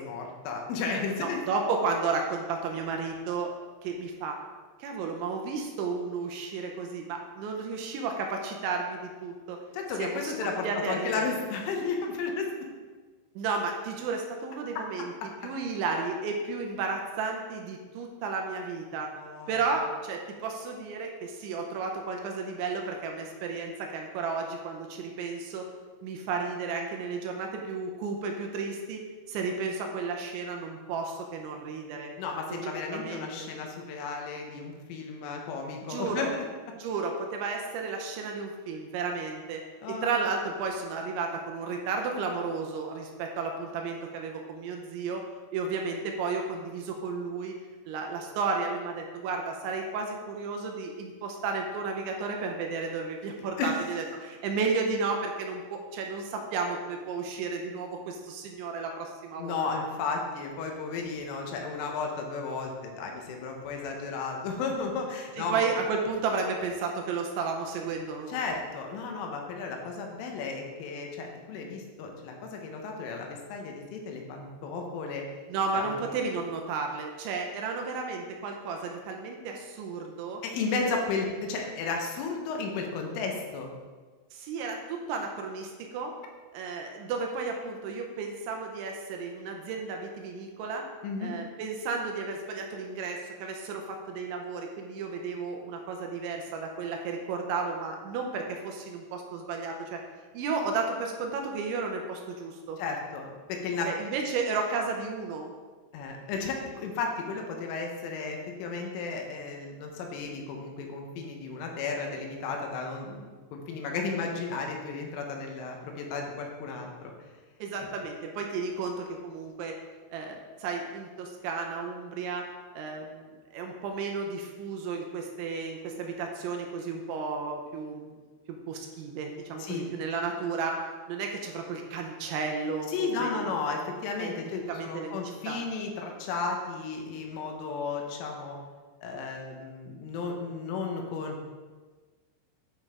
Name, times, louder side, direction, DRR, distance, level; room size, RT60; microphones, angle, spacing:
voice 1, 0.0-1.4 9.7-12.5 19.2-19.6 32.2-36.5 39.8-40.2 53.6-53.9 59.4-65.7 68.3-75.2 75.7-76.0 80.4-83.7 91.0-91.4 102.8-103.9 105.9-117.1 117.8-117.9 129.6-129.9 132.9-138.6 139.0-141.4, left 4 dB, 85° left, 2 dB, 3.6 m, -34 dB
voice 2, 1.2-3.5 3.8-4.4 4.8-9.6 10.0-11.3 13.4-15.1 15.4-19.1 19.5-25.7 26.0-29.0 29.3-32.1 32.5-33.5 35.9-36.3 36.8-39.6 39.9-45.3 45.5-47.6 47.9-59.7 65.4-68.5 75.5-80.4 80.9-81.0 84.3-86.1 86.5-90.9 91.2-100.0 100.3-102.8 103.8-105.5 117.6-119.8 120.1-133.6 134.2-134.3 134.7-135.2 135.5-135.6, right 4 dB, 80° right, 2 dB, 3.0 m, -33 dB
10.5 x 5.5 x 3.6 m, 1.4 s
omnidirectional pair, 5.6 m